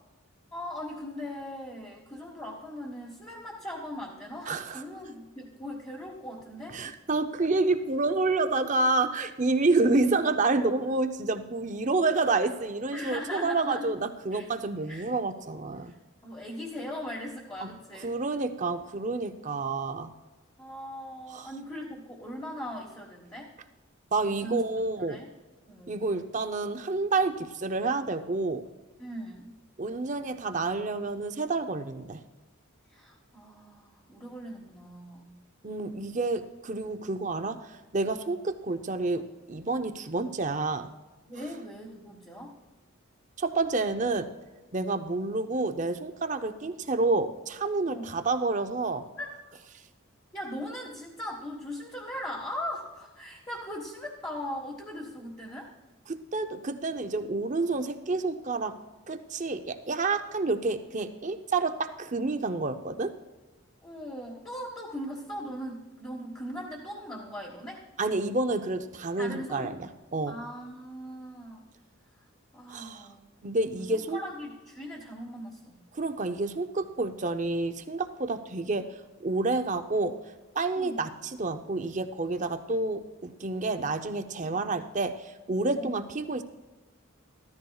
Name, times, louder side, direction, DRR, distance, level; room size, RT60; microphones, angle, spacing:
voice 1, 0.5-6.8 9.7-10.1 12.9-13.9 14.3-14.5 14.9-15.0 15.9-16.0 16.2-18.2 20.6-23.5 24.4-24.6 25.1-25.3 25.7-26.0 29.0-29.5 32.9-35.4 41.3-42.5 47.9-48.1 49.2-49.3 50.3-55.7 63.8-67.8 69.2-69.7 70.3-71.7 72.1-72.2 72.5-73.4 73.8-75.8 80.7-81.1 85.7-86.0, equal, 15° left, -3 dB, 1.4 m, -39 dB
voice 2, 4.5-4.8 6.7-15.9 17.6-17.7 18.0-20.1 21.3-21.5 24.1-25.2 25.9-28.6 29.8-32.2 35.6-40.9 43.4-44.3 44.7-49.0 56.1-58.7 59.1-63.1 68.0-70.4 72.7-73.1 73.4-74.2 75.9-78.9 79.2-80.1 80.6-86.4, right 3 dB, 35° right, 9 dB, 0.6 m, -29 dB
15.0 x 13.5 x 2.3 m, 1.2 s
head